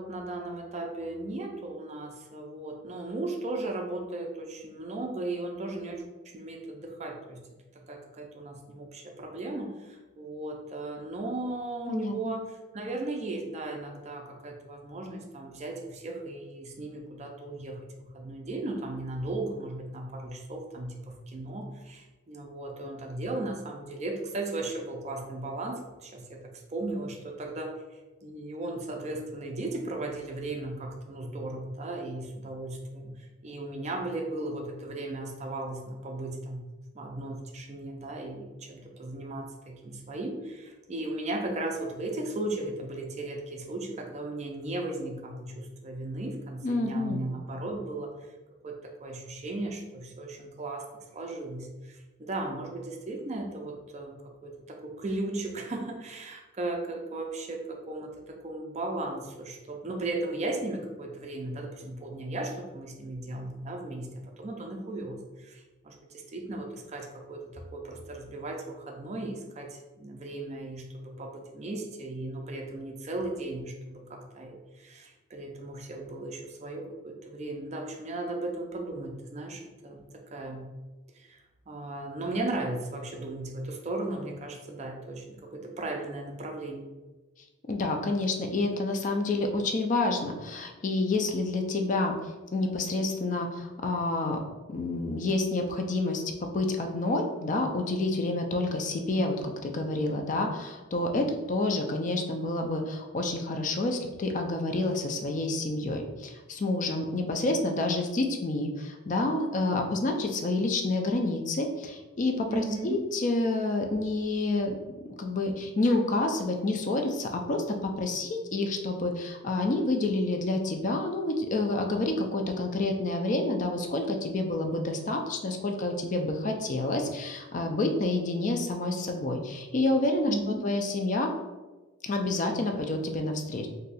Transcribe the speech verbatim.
На данном этапе нету у нас, вот. Но муж тоже работает очень много, и он тоже не очень умеет отдыхать. То есть это такая какая-то у нас с ним общая проблема. Вот. э, Но у Понятно. него, наверное, есть, да, иногда какая-то возможность там взять их всех и с ними куда-то уехать в выходной день. Ну, там ненадолго, может быть, на пару часов, там типа в кино. А, Вот, и он так делал на самом деле. Это, кстати, вообще был классный баланс. Вот сейчас я так вспомнила, что тогда и он, соответственно, и дети проводили время как-то, ну, здорово, да, и с удовольствием. И у меня были, было вот это время оставалось на побыть там в одной в тишине, да, и чем-то позаниматься таким своим. И у меня как раз вот в этих случаях, это были те редкие случаи, когда у меня не возникало чувства вины в конце дня. У меня, Мгм. наоборот, было какое-то такое ощущение, что все очень классно сложилось. Да, может быть, действительно это вот э, какой-то такой ключик к, к вообще к какому-то такому балансу, что, но при этом я с ними какое-то время, да, допустим, полдня я что-то мы с ними делали, да, вместе, а потом вот он их увез. Может быть, действительно вот искать какой-то такой, просто разбивать выходной и искать время, и чтобы побыть вместе, и, но при этом не целый день, чтобы как-то и при этом у всех было еще свое какое-то время. Да, в общем, мне надо об этом подумать, ты знаешь, это такая а, но мне нравится вообще думать в эту сторону. Мне кажется, да, это очень какое-то правильное направление. Да, конечно, и это на самом деле очень важно. И если для тебя непосредственно а, м, есть необходимость побыть одной, да, уделить время только себе, вот как ты говорила, да, то это тоже, конечно, было бы очень хорошо, если бы ты оговорила со своей семьей, с мужем, непосредственно даже с детьми, да, э, обозначить свои личные границы и Мгм. попросить э, не как бы не указывать, не ссориться, а просто попросить их, чтобы а, они выделили для тебя, ну, выд- э, оговори какое-то конкретное время, да, вот сколько тебе было бы достаточно, сколько тебе бы хотелось а, быть наедине с самой собой. И я уверена, что Мгм. твоя семья обязательно пойдет тебе навстречу.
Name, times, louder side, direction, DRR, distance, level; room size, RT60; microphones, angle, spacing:
voice 1, 0.0-7.4 7.9-36.6 36.9-48.3 48.6-80.6 81.1-81.4 81.7-86.9 112.5-113.0 130.3-130.6, right 2 dB, 30° right, 2 dB, 0.4 m, -36 dB
voice 2, 11.9-12.4 46.6-47.2 87.7-94.4 94.7-130.3 130.6-131.3 132.0-133.7, left 2 dB, 35° left, 4 dB, 0.3 m, -29 dB
2.7 x 2.3 x 3.9 m, 1.2 s
head